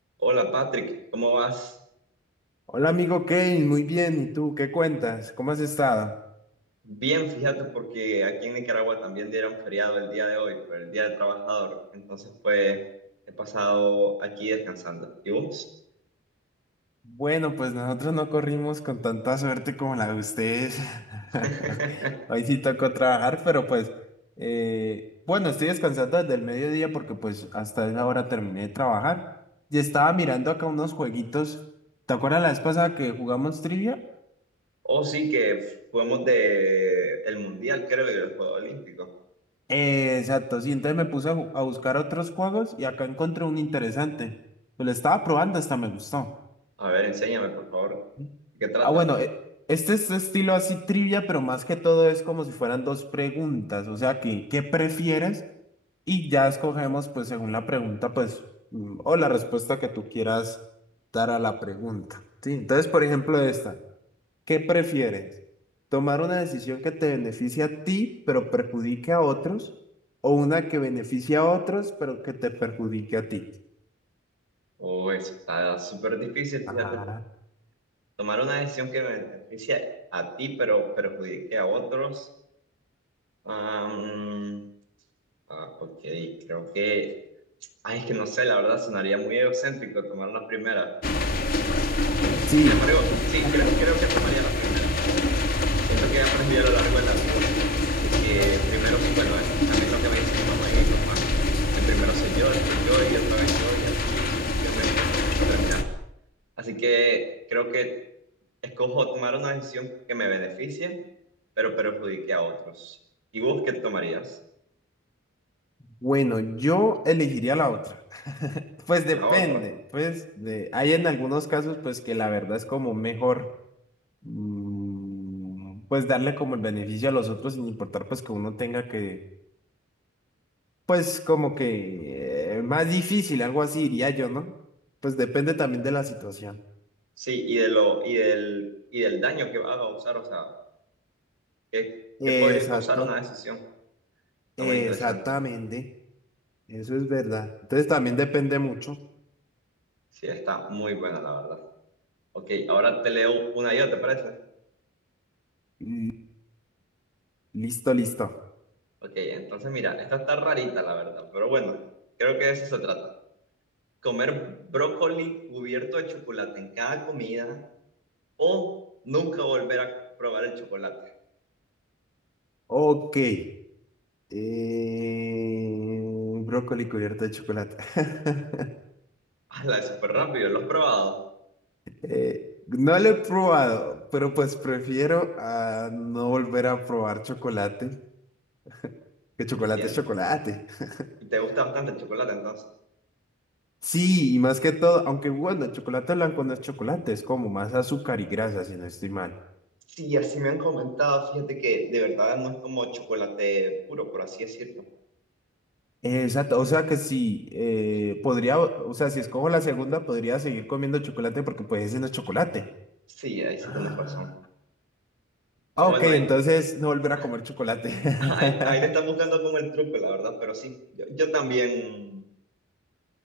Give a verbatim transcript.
Hola Patrick, ¿cómo vas? Hola amigo Kane, muy bien. ¿Y tú qué cuentas? ¿Cómo has estado? Bien, fíjate porque aquí en Nicaragua también dieron feriado el día de hoy, por el Día del Trabajador. Entonces, pues he pasado aquí descansando. ¿Y vos? Bueno, pues nosotros no corrimos con tanta suerte como la de ustedes. Hoy sí tocó trabajar, pero pues, eh, bueno, estoy descansando desde el mediodía porque pues hasta esa hora terminé de trabajar. Y estaba mirando acá unos jueguitos. ¿Te acuerdas la vez pasada que jugamos trivia? Oh, sí, que fuimos de el Mundial, creo, y el Juego Olímpico. Eh, exacto, sí, entonces me puse a, bu- a buscar otros juegos y acá encontré un interesante. Pues lo estaba probando, hasta me gustó. A ver, enséñame, por favor. ¿De qué Ah, bueno, trata? eh, este es estilo así trivia, pero más que todo es como si fueran dos preguntas, o sea, que, ¿qué prefieres? Y ya escogemos, pues según la pregunta, pues, mm, o la respuesta que tú quieras dar a la pregunta. Sí, entonces, por ejemplo, esta, ¿qué prefieres? ¿Tomar una decisión que te beneficie a ti, pero perjudique a otros? ¿O una que beneficie a otros, pero que te perjudique a ti? Oh, eso está súper difícil, fíjate. Ajá. Tomar una decisión que beneficie a ti, pero perjudique a otros. Am, ah, ok, creo que... Ay, es que no sé, la verdad, sonaría muy egocéntrico tomar la primera. Sin Sí. embargo, sí, creo, creo que tomaría la primera. Siento que he aprendido a lo largo de la vida que primero, bueno, es también lo que me dice mi mamá y mi papá. El primero soy yo, después yo y otra vez yo y así sucesivamente hasta terminar. Así que creo que escojo tomar una decisión que me beneficie, pero perjudique a otros. ¿Y vos qué tomarías? Bueno, yo elegiría la otra. Pues La otra. depende, pues de, hay en algunos casos pues que la verdad es como mejor mm, pues darle como el beneficio a los otros sin importar pues que uno tenga que pues como que eh, más difícil, algo así diría yo, ¿no? Pues depende también de la situación. Sí, y, de lo, y, del, y del daño que va a causar, o sea, ¿qué, qué podría causar una Exacto, decisión? Está muy interesante. exactamente, eso es verdad. Entonces también depende mucho. Sí, está muy buena, la verdad. Ok, ahora te leo una yo, ¿te parece? Mm, Listo, listo. Ok, entonces mira, esta está rarita, la verdad, pero bueno, creo que de eso se trata. Comer brócoli cubierto de chocolate en cada comida o nunca volver a probar el chocolate. Ok. Eh, brócoli cubierto de chocolate. ¡Hala, es súper rápido! ¿Lo has probado? Eh, no lo he probado, pero pues prefiero a no volver a probar chocolate. Que chocolate es Entiendo. chocolate. ¿Y te gusta bastante el chocolate entonces? Sí, y más que todo, aunque bueno, el chocolate blanco no es chocolate, es como más azúcar y grasa, si no estoy mal. Sí, así me han comentado. Fíjate que de verdad no es como chocolate puro, por así decirlo. Exacto, o sea que sí, eh, podría, o sea, si escojo la segunda, podría seguir comiendo chocolate porque pues ese no es chocolate. Sí, ahí sí tenés razón. Ah, ok, Bueno, ahí, entonces no volver a comer chocolate. ahí, ahí le estás buscando como el truco, la verdad, pero sí, yo, yo también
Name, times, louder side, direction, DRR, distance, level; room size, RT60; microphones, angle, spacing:
voice 1, 0.2-0.9 1.1-1.7 6.8-12.8 13.4-15.7 21.4-22.1 34.8-35.6 35.9-39.1 46.8-48.0 48.6-48.9 74.8-77.0 78.2-79.9 80.1-82.3 83.5-84.7 85.5-87.1 87.8-90.9 92.6-95.1 95.8-97.4 98.0-101.2 101.8-105.1 105.5-105.8 106.6-107.2 107.5-107.9 108.6-110.9 111.6-113.0 113.3-114.4 119.1-119.6 137.2-138.6 138.9-140.5 141.7-141.9 142.4-143.6 144.6-145.2 150.2-151.6 152.5-154.3 159.2-161.7 162.2-163.0 164.0-167.6 168.4-168.7 169.0-169.9 170.2-170.9 179.5-181.2 189.5-190.0 191.3-192.6 200.0-204.7 213.2-214.3 215.8-216.2 217.2-217.3 217.9-222.2, right 2 dB, 90° right, 9 dB, 5.7 m, -26 dB
voice 2, 2.7-6.1 17.0-21.5 21.9-22.0 22.3-23.9 24.4-25.0 25.3-29.2 29.7-31.6 32.1-34.0 39.7-44.3 44.8-46.3 48.2-48.3 48.8-49.3 49.7-55.4 56.1-58.4 58.7-60.6 61.1-63.7 64.5-65.3 65.9-69.7 70.2-73.4 76.7-77.2 92.5-92.9 116.0-118.6 118.9-123.4 124.2-129.2 130.9-134.5 135.0-136.6 142.2-143.1 144.6-145.9 146.7-149.0 155.8-156.1 157.5-158.3 172.7-173.4 174.3-178.7 182.0-182.4 182.7-188.0 188.7-188.8 189.4-191.0 193.8-199.3 206.0-212.6 213.6-214.3 215.8-218.8, left 1 dB, 20° left, 7 dB, 2.4 m, -25 dB
sound 1, 91.0-105.8, left 2 dB, 45° left, 3.3 m, -24 dB
28.5 x 24.0 x 6.0 m, 0.76 s
head